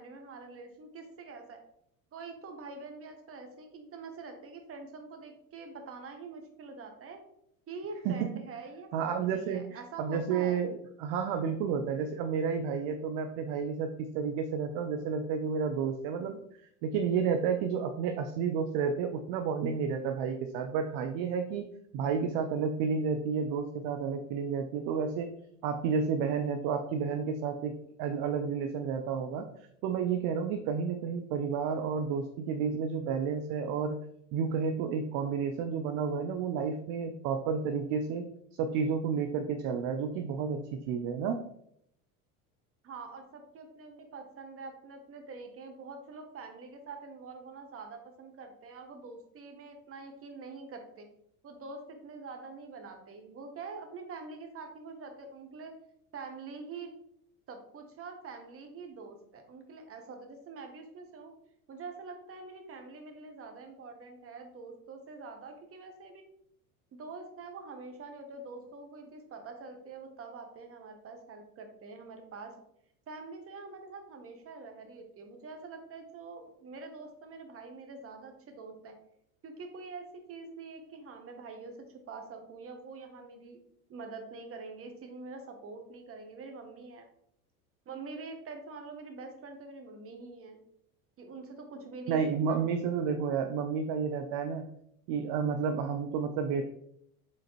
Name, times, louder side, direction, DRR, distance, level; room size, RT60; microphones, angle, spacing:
voice 1, 0.0-1.6 2.1-7.2 7.7-10.7 42.8-51.1 51.4-55.7 56.1-56.9 57.5-61.3 61.7-66.2 66.9-72.5 73.1-79.0 79.4-81.8 82.1-83.6 83.9-87.1 87.9-90.6 91.2-92.2 92.5-92.6, right 4 dB, 30° right, 5 dB, 1.0 m, -45 dB
voice 2, 8.9-13.9 14.1-16.4 16.8-21.6 21.9-25.3 25.6-27.7 28.0-29.5 29.8-34.0 34.3-38.3 38.6-41.4 92.1-94.6 95.1-96.6, right 6 dB, 50° right, 6 dB, 0.5 m, -31 dB
4.2 x 3.8 x 3.0 m, 0.73 s
hypercardioid pair, 80°, 45 cm